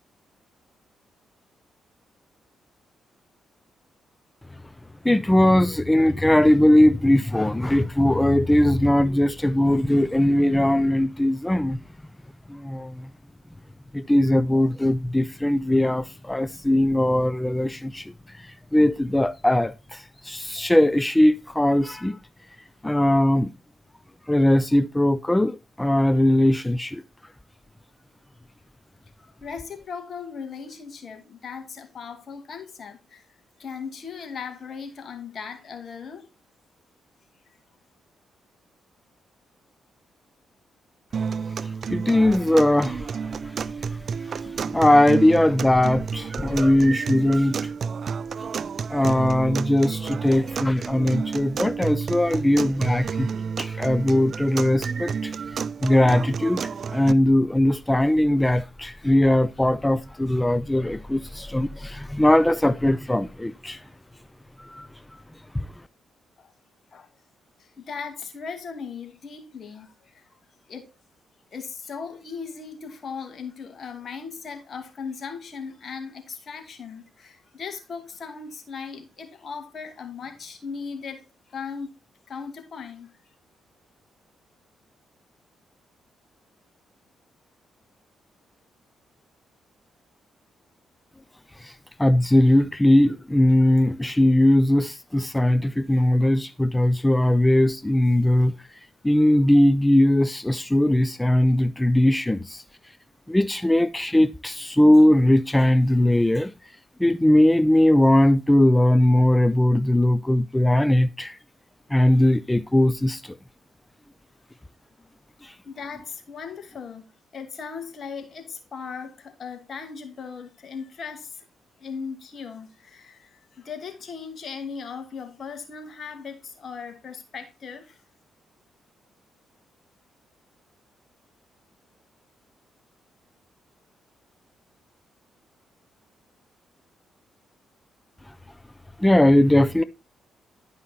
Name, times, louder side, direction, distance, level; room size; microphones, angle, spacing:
voice 1, 5.0-11.8 12.5-13.1 13.9-22.2 22.8-23.5 24.3-27.0 41.6-43.5 43.9-44.0 44.3-47.7 48.9-53.3 53.6-63.8 64.6-64.9 65.5-65.7 91.6-98.6 99.0-102.6 103.3-106.5 107.0-111.4 111.9-113.4 115.4-115.5 138.3-138.4 139.0-139.8, left 1 dB, 10° left, 0.6 m, -20 dB
voice 2, 29.4-33.3 33.6-36.3 66.4-66.5 66.9-67.1 67.6-70.3 70.7-70.9 71.5-81.2 81.5-81.9 82.3-83.1 115.6-117.1 117.3-121.5 121.8-128.0, left 5 dB, 55° left, 2.3 m, -38 dB
sound 1, 41.1-57.1, right 6 dB, 55° right, 0.4 m, -30 dB
11.0 x 5.6 x 4.3 m
hypercardioid pair, 45°, 0 cm